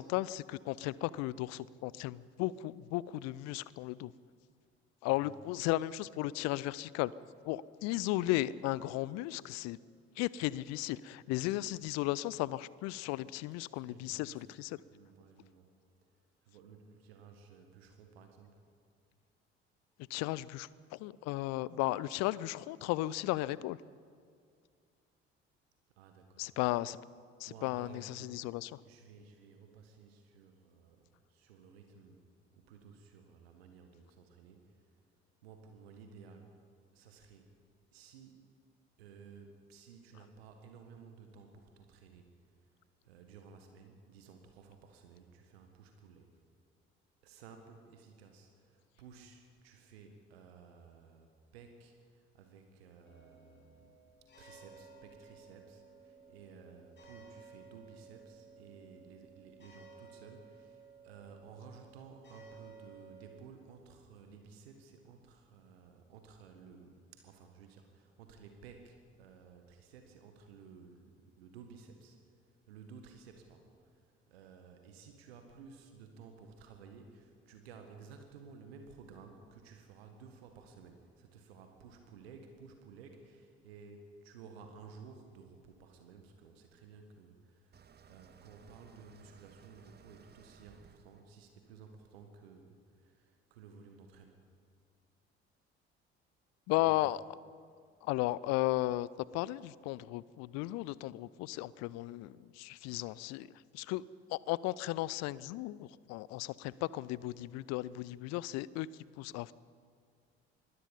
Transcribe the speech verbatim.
mental, c'est que tu n'entraînes pas que le dorsaux, tu entraînes beaucoup, beaucoup de muscles dans le dos. Alors, le- c'est la même chose pour le tirage vertical. Pour isoler un grand muscle, c'est très très difficile. Les exercices d'isolation, ça marche plus sur les petits muscles comme les biceps ou les triceps. Le tirage bûcheron, euh, bah, le tirage bûcheron travaille aussi l'arrière-épaule. C'est pas, c'est c'est pas un exercice d'isolation. Moi, pour moi, l'idéal, ça serait si, euh, si tu n'as pas énormément de temps pour t'entraîner euh, durant la semaine, disons trois fois par semaine, tu fais un push-pull leg. Simple, efficace. Push, tu fais euh, pec avec euh, triceps, pec triceps. Et euh, pull, tu fais dos biceps et les, les- les jambes toutes seules. Euh, en rajoutant un peu de- d'épaule entre les biceps et entre, euh, entre le, enfin je veux dire, entre les pecs euh, triceps et entre le, le dos biceps, le dos triceps pardon. Euh, et si tu as plus de temps pour travailler, tu gardes exactement le même programme que tu feras deux fois par semaine. Ça te fera push-pull leg, push-pull leg, et tu auras un jour de repos par semaine, parce qu'on sait très bien que euh, quand on parle de musculation, le repos est tout aussi important, si ce n'est plus important que, que le volume d'entraînement. Bah, alors, euh, tu as parlé du temps de repos. Deux jours de temps de repos, c'est amplement le- suffisant. C'est- Parce que en, en t'entraînant cinq jours, on, on s'entraîne pas comme des bodybuilders. Les bodybuilders, c'est eux qui poussent à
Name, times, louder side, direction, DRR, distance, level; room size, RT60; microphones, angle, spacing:
voice 1, 0.0-4.1 5.0-7.1 7.4-9.8 10.2-14.8 20.1-23.8 26.4-27.0 27.4-28.8 96.7-97.2 98.0-99.1 99.3-103.5 103.7-108.9 109.2-109.5, left 17 dB, 55° left, 21 dB, 0.6 m, -35 dB
voice 2, 13.7-14.6 14.9-15.7 16.4-18.6 26.0-26.5 27.4-28.5 28.8-32.2 32.5-34.9 35.4-36.6 36.9-37.6 37.9-38.5 39.0-42.8 43.0-46.4 47.2-51.3 51.5-54.0 54.4-72.2 72.7-94.4 96.8-97.1, right 5 dB, 70° right, 5 dB, 1.6 m, -55 dB
sound 1, 53.0-63.3, right 4 dB, 35° left, 7.2 m, -57 dB
sound 2, 87.7-92.7, right 7 dB, 30° right, 1.2 m, -61 dB
25.5 x 20.5 x 5.3 m, 2.1 s
figure-of-eight pair, 50°, 32 cm